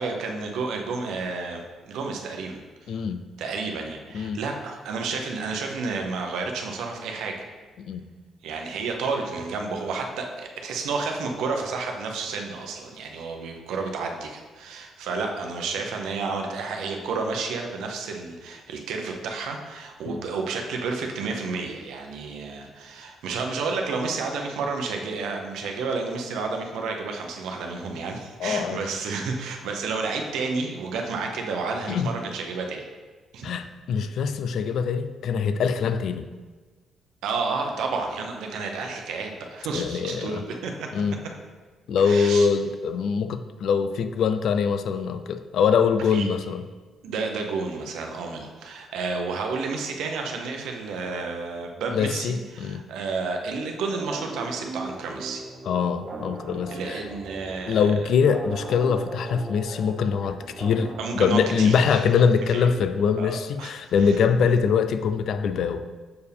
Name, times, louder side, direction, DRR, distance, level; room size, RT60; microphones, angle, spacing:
voice 1, 0.0-2.6 3.4-7.5 8.4-32.9 33.3-33.5 37.2-40.9 42.0-42.5 46.1-46.3 47.0-55.4 56.7-57.8 61.0-62.0 62.5-62.7 63.2-63.7 64.0-64.2, right 4 dB, 85° right, 3 dB, 0.8 m, -31 dB
voice 2, 2.9-3.2 4.1-4.4 7.8-8.1 20.1-20.2 28.4-28.8 31.9-32.1 33.4-36.2 39.7-40.4 40.9-41.2 41.9-46.6 51.9-52.8 55.7-57.0 57.7-65.8, left 6 dB, 70° left, 10 dB, 0.4 m, -23 dB
sound 1, 54.0-63.4, right 2 dB, 30° right, 0.7 m, -39 dB
6.6 x 4.6 x 3.5 m, 1.3 s
cardioid pair, 90°, 0 cm